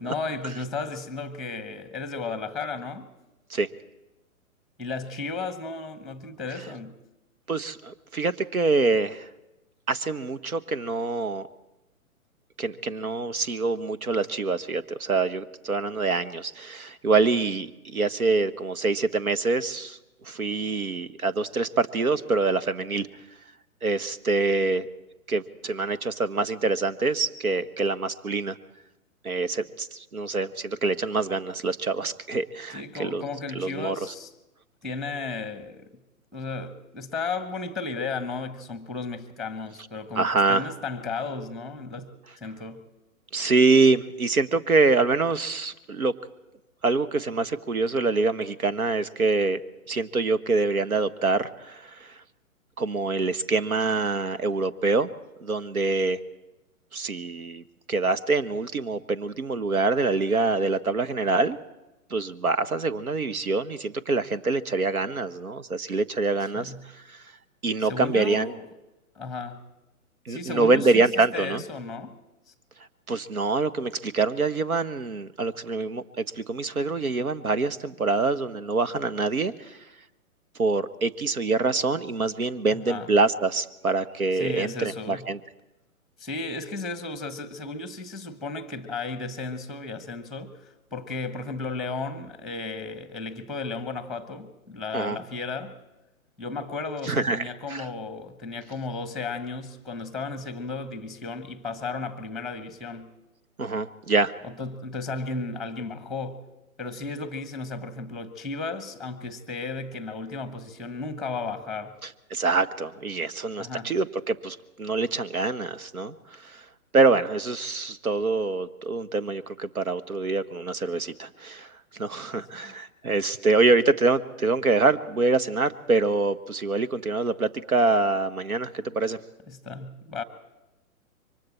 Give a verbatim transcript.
No, y pues me estabas diciendo que eres de Guadalajara, ¿no? Sí. ¿Y las Chivas no, no te interesan? Pues fíjate que hace mucho que no, que, que no sigo mucho las Chivas, fíjate. O sea, yo te estoy hablando de años. Igual y, y hace como seis, siete meses fui a dos, tres partidos, pero de la femenil. Este, que se me han hecho hasta más interesantes que, que la masculina. Eh, se, no sé, siento que le echan más ganas las chavas que, sí, como, que los, como que que los Chivas morros. Tiene, o sea, está bonita la idea, ¿no? De que son puros mexicanos, pero como Ajá. que están estancados, ¿no? Las, siento. Sí, y siento que al menos lo, algo que se me hace curioso de la Liga Mexicana es que siento yo que deberían de adoptar como el esquema europeo, donde si quedaste en último o penúltimo lugar de la liga, de la tabla general, pues vas a segunda división y siento que la gente le echaría ganas, ¿no? O sea, sí le echaría ganas y no según cambiarían, yo, ajá. Sí, no venderían sí tanto, ¿no? Eso, ¿no? Pues no, a lo que me explicaron ya llevan, a lo que me explicó mi suegro, ya llevan varias temporadas donde no bajan a nadie por X o Y razón y más bien venden ajá. plazas para que sí, entren la gente. Sí, es que es eso, o sea, se, según yo sí se supone que hay descenso y ascenso, porque, por ejemplo, León, eh, el equipo de León, Guanajuato, la, uh-huh. la Fiera, yo me acuerdo, o sea, tenía como, tenía como doce años cuando estaban en segunda división y pasaron a primera división. Uh-huh. Ya. Yeah. Entonces, entonces alguien, alguien bajó, pero sí es lo que dicen, o sea, por ejemplo, Chivas, aunque esté de que en la última posición, nunca va a bajar. Exacto, y eso no está Ajá. chido porque pues no le echan ganas, ¿no? Pero bueno, eso es todo, todo un tema, yo creo que para otro día con una cervecita, ¿no? Este, oye, ahorita te tengo, te tengo que dejar, voy a ir a cenar, pero pues igual y continuamos la plática mañana, ¿qué te parece? Está, va.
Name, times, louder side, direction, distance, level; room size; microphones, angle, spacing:
voice 1, 0.0-3.1 4.8-6.9 32.7-34.3 34.8-35.9 36.3-42.8 66.6-66.8 67.8-68.6 69.1-69.6 70.3-72.1 82.7-83.1 84.3-85.3 86.2-90.5 90.9-95.8 96.4-103.1 104.4-106.4 106.8-112.0 113.6-113.9 122.5-122.7 129.5-130.2, left 3 dB, ahead, 1.1 m, -34 dB
voice 2, 7.5-9.3 9.9-11.5 12.6-20.0 20.2-23.1 23.8-24.9 25.3-28.6 29.2-33.3 33.5-33.9 40.1-40.7 43.3-46.1 46.8-49.6 49.9-52.1 52.8-55.1 55.4-56.2 56.9-61.6 62.1-66.7 67.1-67.2 67.6-68.5 70.3-71.6 73.1-79.8 80.6-85.4 94.9-95.2 97.0-97.4 97.7-97.9 103.6-104.3 112.0-116.6 116.9-129.2, right 3 dB, 75° right, 1.2 m, -25 dB
27.5 x 24.0 x 4.4 m
figure-of-eight pair, 120°, 43 cm